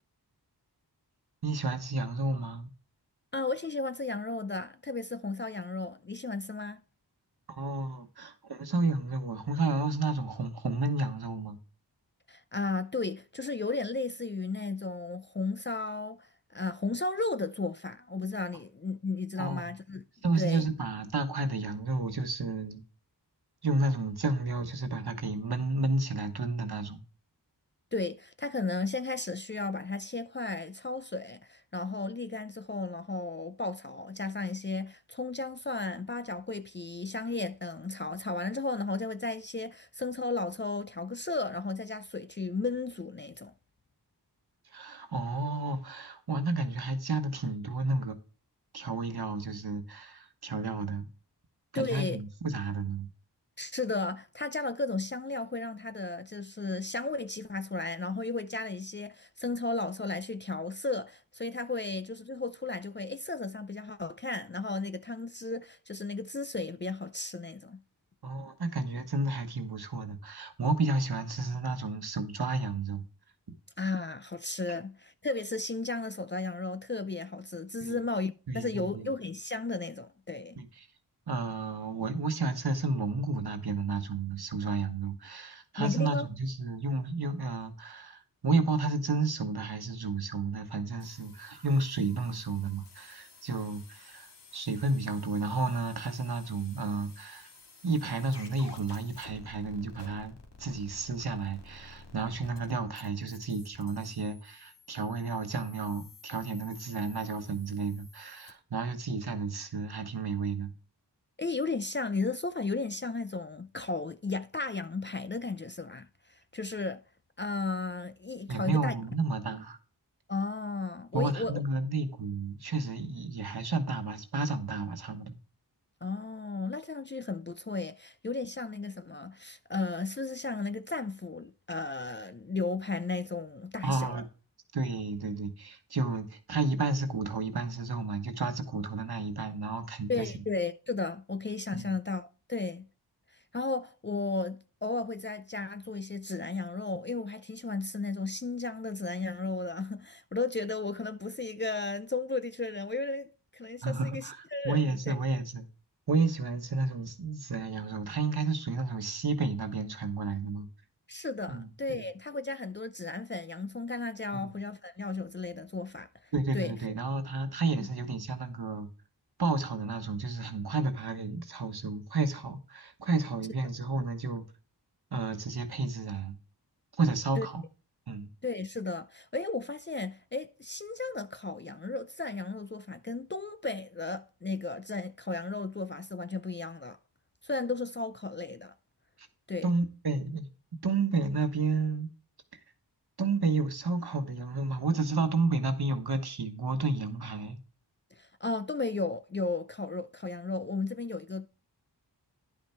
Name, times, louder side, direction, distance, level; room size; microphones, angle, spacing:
voice 1, 1.4-2.7 7.6-11.6 19.4-19.7 20.2-22.8 23.6-27.0 44.7-48.2 48.7-51.1 51.7-53.1 68.2-73.0 77.8-78.0 78.5-79.1 80.6-80.7 81.3-97.5 97.8-110.7 118.5-119.8 121.1-125.4 133.8-134.2 134.7-140.3 141.7-141.9 153.8-155.7 156.1-160.7 161.5-162.0 164.3-164.5 166.3-168.9 169.4-174.4 175.1-176.4 176.9-177.6 178.1-178.3 189.6-190.5 190.8-192.1 193.2-197.6, right 3 dB, 65° right, 1.3 m, -31 dB
voice 2, 3.3-6.8 12.3-20.0 20.4-20.6 27.9-43.5 51.7-52.2 53.6-67.8 73.8-80.6 85.8-86.3 111.4-117.0 117.4-118.9 120.3-121.6 126.0-134.2 140.1-142.9 143.5-154.8 155.1-155.2 161.1-166.7 177.4-177.5 178.4-187.0 187.4-188.7 189.5-189.7 198.2-201.5, left 3 dB, 30° left, 0.4 m, -34 dB
sound 1, 91.0-108.5, left 3 dB, 75° left, 1.8 m, -53 dB
10.5 x 5.6 x 4.5 m
wide cardioid pair, 65°, 41 cm